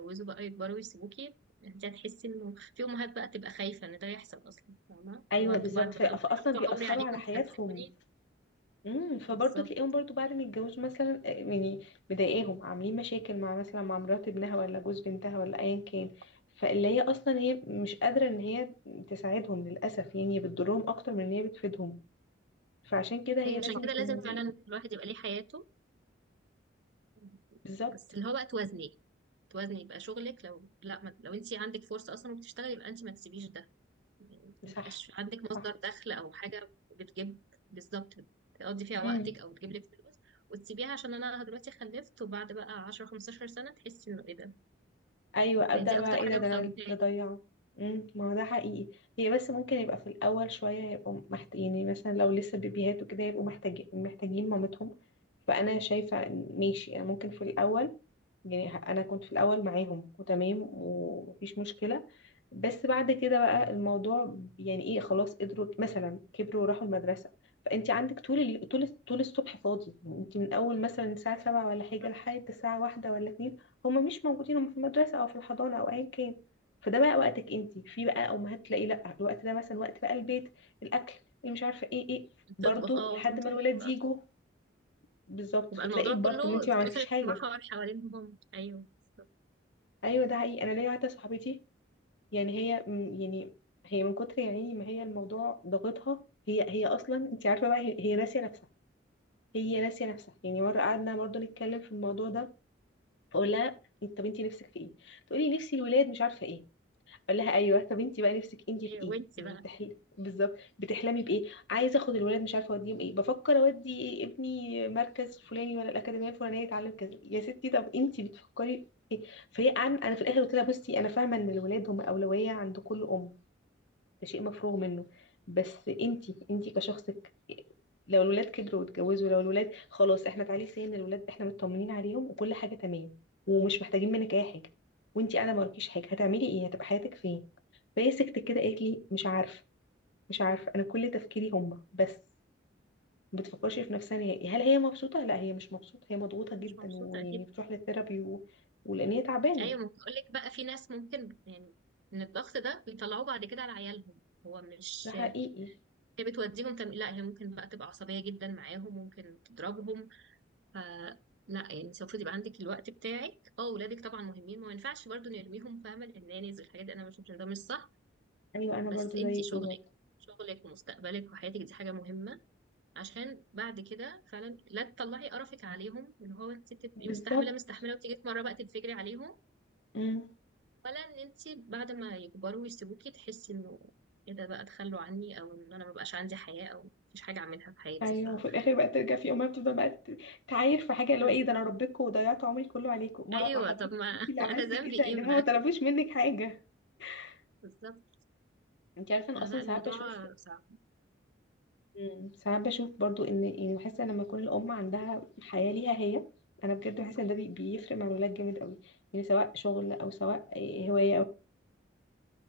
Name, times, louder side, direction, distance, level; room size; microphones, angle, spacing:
voice 1, 0.0-1.3 1.6-6.2 6.5-7.9 9.3-9.7 23.4-25.6 27.2-27.6 27.8-28.9 29.5-33.7 34.2-37.4 37.7-38.3 38.6-40.1 40.5-44.6 45.7-47.0 82.6-83.9 85.7-88.9 89.2-89.3 108.9-109.7 146.6-147.4 149.6-151.7 152.1-154.0 154.4-155.4 156.2-160.3 160.7-161.2 161.5-167.9 168.8-169.8 170.3-172.4 173.0-179.4 180.8-183.9 184.3-188.5 191.2-191.6 193.3-195.4 197.6-198.0 199.4-200.6, right 4 dB, 70° right, 0.6 m, -40 dB
voice 2, 5.3-7.9 8.8-16.1 16.6-22.0 22.9-24.3 27.6-27.9 34.6-35.0 39.0-39.3 45.3-47.4 47.8-48.9 49.2-54.9 55.5-57.9 58.4-62.0 62.5-67.2 67.7-73.6 73.8-76.3 76.8-80.5 80.8-81.2 81.4-82.2 82.6-84.2 85.3-85.7 85.9-87.4 90.0-91.6 92.3-93.5 93.8-98.6 99.5-102.5 103.3-103.7 104.0-106.6 107.1-109.1 109.4-109.9 110.2-118.3 118.6-118.8 119.1-123.3 124.2-125.1 125.5-127.2 128.1-133.1 133.5-134.6 135.1-137.4 138.0-139.6 140.3-142.1 143.3-147.5 147.9-148.4 148.8-149.7 155.0-155.7 168.5-169.7 177.0-177.4 179.9-180.3 188.0-193.5 194.3-194.6 195.0-196.6 197.0-197.3 199.0-200.1 201.9-206.2 206.6-208.8 209.1-211.2, left 2 dB, 70° left, 1.2 m, -31 dB
14.0 x 5.0 x 4.9 m
head